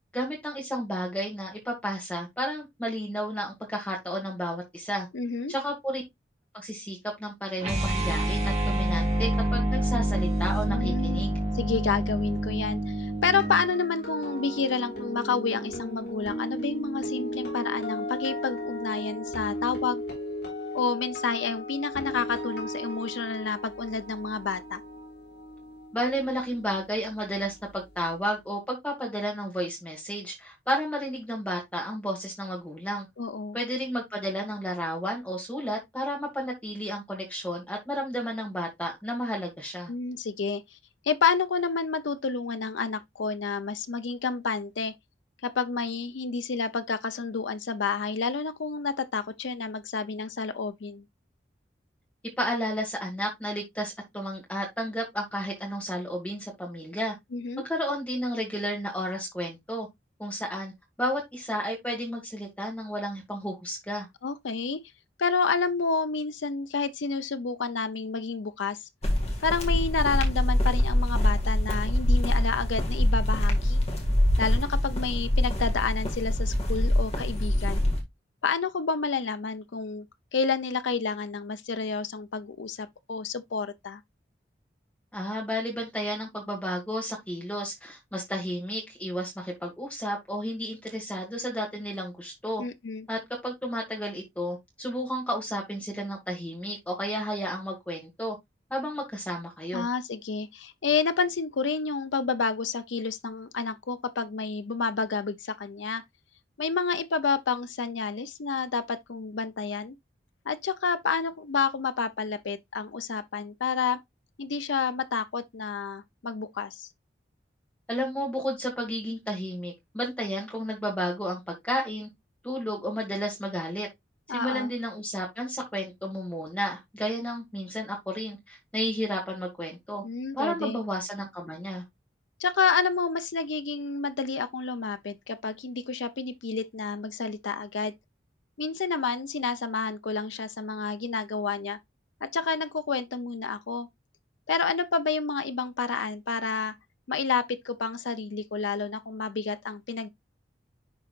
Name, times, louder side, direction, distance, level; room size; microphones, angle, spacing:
voice 1, 0.1-5.1 5.5-6.0 6.5-11.4 25.9-33.1 33.5-39.9 52.4-57.1 57.6-59.9 60.2-60.7 61.0-64.1 85.1-92.6 93.1-98.4 98.7-99.9 117.9-122.1 122.4-123.9 124.3-130.0 130.3-131.8, equal, 5° left, 2.0 m, -32 dB
voice 2, 5.1-5.5 10.7-11.3 11.5-20.0 20.7-24.8 33.2-33.6 39.9-40.6 41.0-44.9 45.4-51.0 57.3-57.6 64.2-64.8 65.2-68.8 69.4-73.8 74.4-77.8 78.4-80.1 80.3-84.0 92.6-93.0 99.7-106.0 106.6-109.9 110.5-114.0 114.4-116.9 124.3-124.7 130.0-130.8 132.4-137.9 138.6-141.8 142.2-143.9 144.5-146.7 147.1-150.1, left 5 dB, 85° left, 0.5 m, -29 dB
sound 1, 7.6-13.7, right 1 dB, 35° right, 1.7 m, -27 dB
sound 2, 13.2-27.2 27.5-27.8, left 1 dB, 70° left, 4.4 m, -36 dB
sound 3, 69.0-78.0, left 1 dB, 35° left, 1.8 m, -24 dB
11.0 x 3.8 x 2.4 m
head